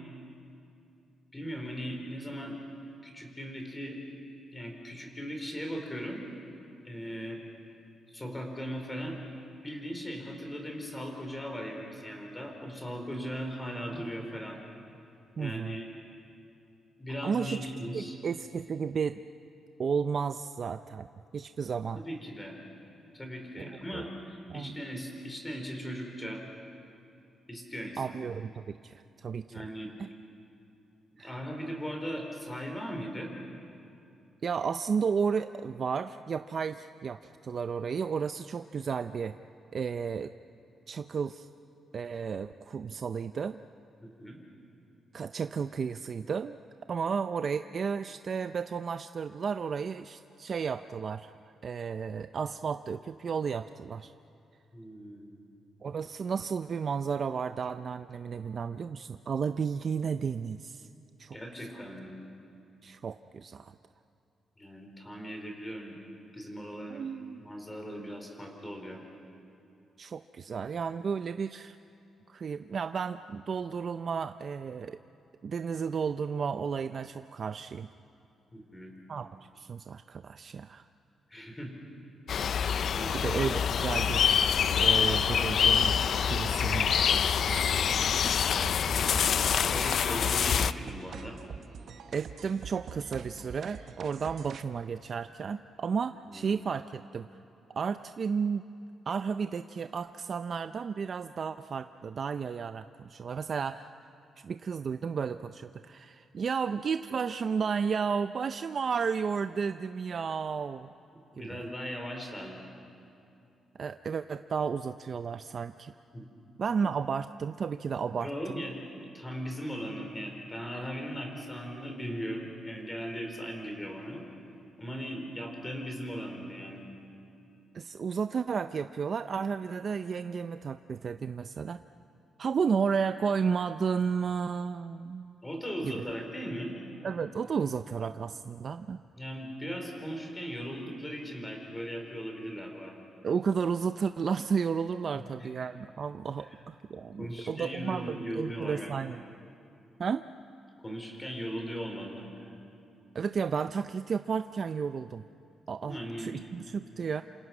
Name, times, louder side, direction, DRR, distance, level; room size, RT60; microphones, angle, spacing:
voice 1, 1.3-2.6 3.0-4.0 4.5-6.2 6.8-7.4 8.1-9.2 9.6-14.6 15.4-15.9 17.0-18.2 22.0-22.6 23.1-26.5 27.5-28.1 29.5-29.9 31.2-33.4 44.0-44.4 54.7-55.4 61.3-62.2 64.6-66.0 66.3-67.1 67.4-69.0 78.5-78.9 81.3-81.8 82.9-83.3 87.7-88.2 88.9-91.4 96.3-96.6 111.1-112.6 116.1-116.3 118.2-118.8 119.1-124.2 124.8-126.9 135.4-136.8 139.2-143.1 145.1-145.5 146.5-146.6 147.2-149.0 150.8-152.6 155.8-156.4, equal, 15° left, 2 dB, 4.5 m, -39 dB
voice 2, 15.4-15.8 17.2-17.6 17.9-19.2 19.8-21.1 21.3-22.0 23.6-24.0 24.5-24.8 28.0-29.7 30.0-30.1 31.2-31.3 34.4-39.4 39.7-40.3 40.9-41.5 41.9-43.6 45.1-46.6 46.9-51.4 51.6-54.1 55.8-60.9 61.2-61.7 62.8-63.7 66.9-67.4 68.0-68.1 70.0-71.8 72.3-75.0 75.4-77.9 79.1-79.3 79.6-80.8 83.1-84.3 84.8-86.9 92.1-97.3 97.7-98.6 99.1-103.9 104.4-110.9 111.4-111.6 113.8-115.9 116.6-118.3 127.7-131.8 132.4-135.4 135.8-136.0 137.0-139.0 143.2-149.2 150.0-150.3 153.1-155.2 155.7-157.2, right 6 dB, 45° right, 10 dB, 0.5 m, -33 dB
sound 1, 82.3-90.7, left 7 dB, 60° left, 0.5 m, -26 dB
sound 2, 86.6-94.6, right 7 dB, 65° right, 0.9 m, -45 dB
27.5 x 27.5 x 6.1 m, 2.7 s
cardioid pair, 120°, 0 cm